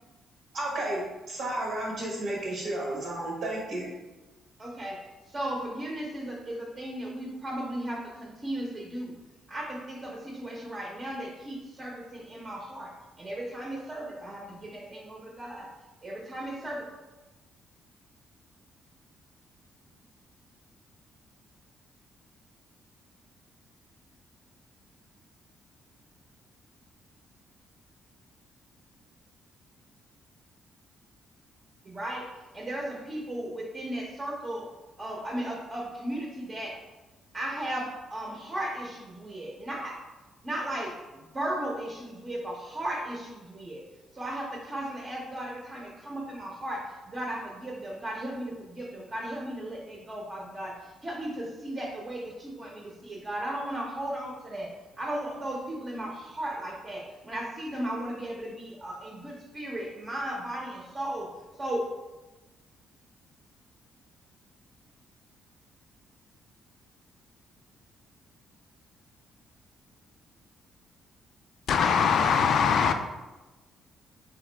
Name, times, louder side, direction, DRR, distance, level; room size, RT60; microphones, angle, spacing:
voice 1, 0.5-1.0 1.3-3.9, right 1 dB, 70° right, -3 dB, 1.0 m, -32 dB
voice 2, 4.6-5.0 5.3-9.1 9.5-12.9 13.2-15.7 16.0-16.8 31.8-34.7 35.0-36.7 37.3-39.9 40.4-43.8 44.1-46.8 47.1-54.7 55.0-61.3 61.6-61.8, right 1 dB, 30° right, -3 dB, 0.8 m, -36 dB
voice 3, 71.7-72.9, left 6 dB, 65° left, 7 dB, 0.3 m, -22 dB
3.6 x 2.9 x 3.3 m, 1.1 s
cardioid pair, 90°, 0 cm